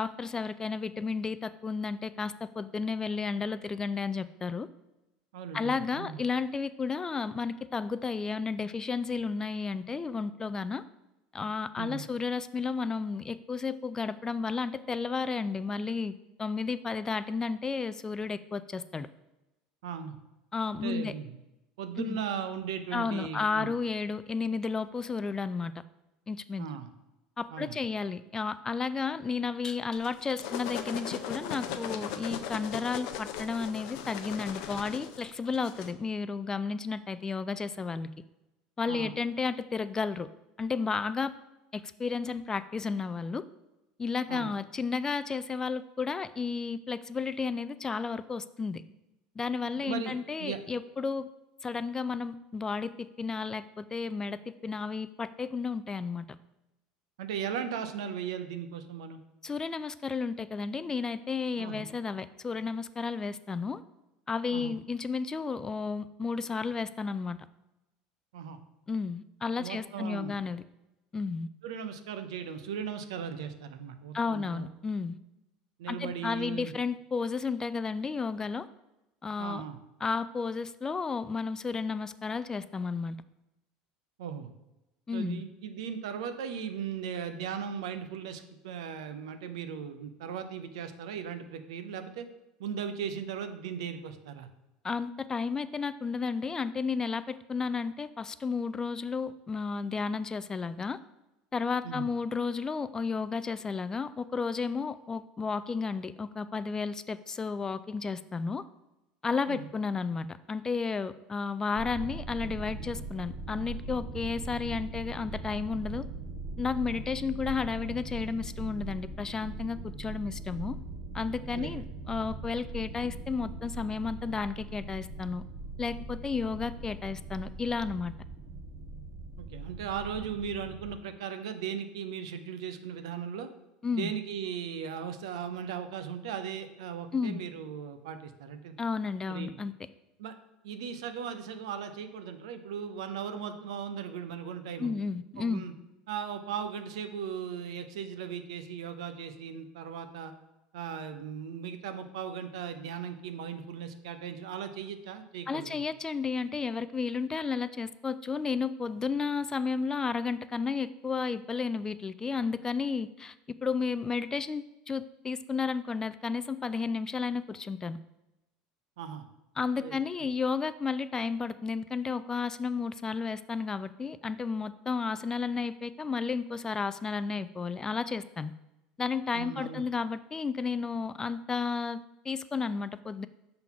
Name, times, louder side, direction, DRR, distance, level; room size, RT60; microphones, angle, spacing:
voice 1, 0.0-4.7 5.5-10.8 11.3-16.1 16.4-19.1 20.5-21.1 22.0-22.2 22.9-25.7 26.3-26.7 27.4-38.1 38.8-40.3 40.6-41.3 41.7-43.4 44.0-48.8 49.4-51.3 51.6-56.3 59.4-63.8 64.3-67.4 68.9-70.6 71.1-71.5 74.1-75.2 75.9-78.7 79.2-79.6 80.0-83.2 85.1-85.4 94.8-101.0 101.5-108.6 109.2-116.1 116.6-120.8 121.1-125.4 125.8-128.1 133.8-134.1 137.1-137.4 138.8-139.7 144.8-145.6 155.5-163.3 163.6-168.0 169.6-178.5 179.0-182.0 182.2-183.3, left 5 dB, 20° left, 14 dB, 0.3 m, -32 dB
voice 2, 5.3-6.2 11.8-12.1 19.8-20.2 20.8-21.4 21.8-23.7 26.6-26.9 27.5-27.8 38.9-39.1 44.3-44.5 49.8-50.1 50.4-50.6 57.2-59.2 61.6-61.9 64.5-64.8 68.3-68.6 69.6-70.3 71.6-74.7 75.8-76.7 79.4-79.8 84.2-84.5 85.1-92.3 92.6-94.5 101.8-102.1 109.5-109.7 121.5-121.8 129.4-133.5 133.9-138.7 139.3-139.6 140.2-140.3 140.6-144.9 145.4-145.7 146.1-150.3 150.7-155.8 169.0-169.3 169.8-170.0 179.3-179.8, right 7 dB, 85° right, 9 dB, 0.6 m, -37 dB
Packing Peanuts Box Closed, 30.0-35.9, left 9 dB, 75° left, 0.6 m, -38 dB
sound 1, 111.8-130.9, right 3 dB, 55° right, 0.9 m, -41 dB
5.7 x 3.9 x 5.8 m, 0.97 s
supercardioid pair, 100°, 3 cm